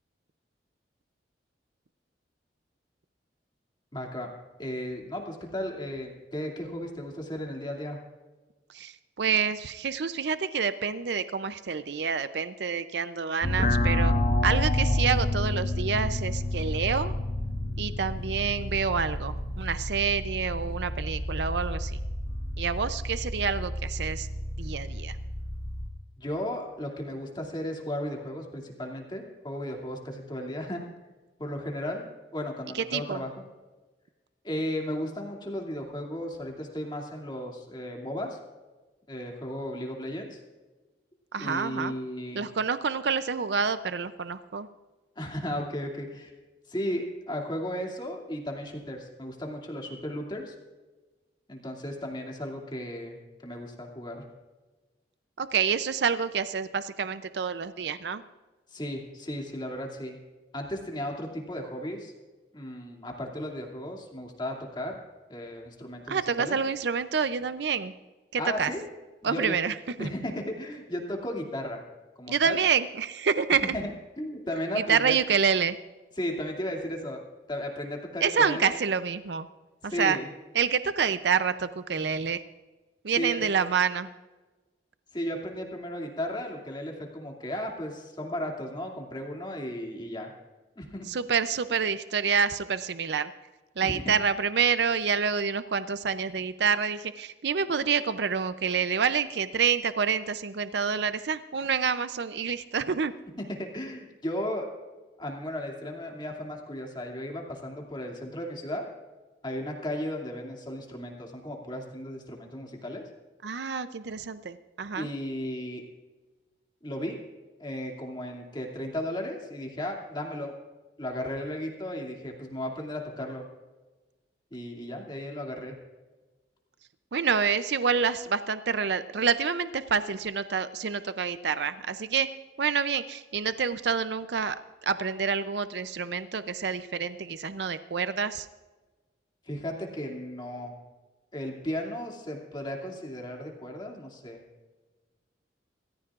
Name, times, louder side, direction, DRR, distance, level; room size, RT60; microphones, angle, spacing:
voice 1, 3.9-4.3 4.6-8.0 26.2-30.8 31.4-32.0 32.3-33.3 34.4-38.4 39.1-40.4 41.4-42.5 45.2-46.3 46.7-50.5 51.5-54.2 58.7-60.2 60.5-62.1 62.5-65.0 65.3-66.6 68.4-68.8 69.2-69.5 70.0-71.8 72.2-72.6 73.7-73.9 74.2-75.2 76.2-77.2 77.5-78.8 79.9-80.3 83.2-83.4 85.1-90.3 90.8-91.1 93.8-94.2 103.4-104.7 105.2-108.8 109.4-113.0 114.9-115.8 116.8-117.2 117.6-120.5 121.0-123.5 124.5-125.7 139.5-140.7 141.3-144.4, left 1 dB, 25° left, 1 dB, 2.4 m, -35 dB
voice 2, 8.7-14.1 14.4-17.1 17.8-22.0 22.6-24.3 24.6-25.2 32.7-33.2 41.3-41.9 42.3-44.7 55.4-58.2 66.1-67.9 68.3-68.7 69.2-70.1 72.3-73.8 74.7-75.8 78.2-79.5 79.8-80.2 80.5-82.4 83.0-84.1 91.1-93.3 93.8-103.1 113.4-115.1 127.1-132.3 132.6-138.5, right 6 dB, 65° right, 12 dB, 0.5 m, -27 dB
sound 1, 13.4-25.9, left 1 dB, 40° left, 1.2 m, -29 dB
27.0 x 14.5 x 2.5 m, 1.2 s
head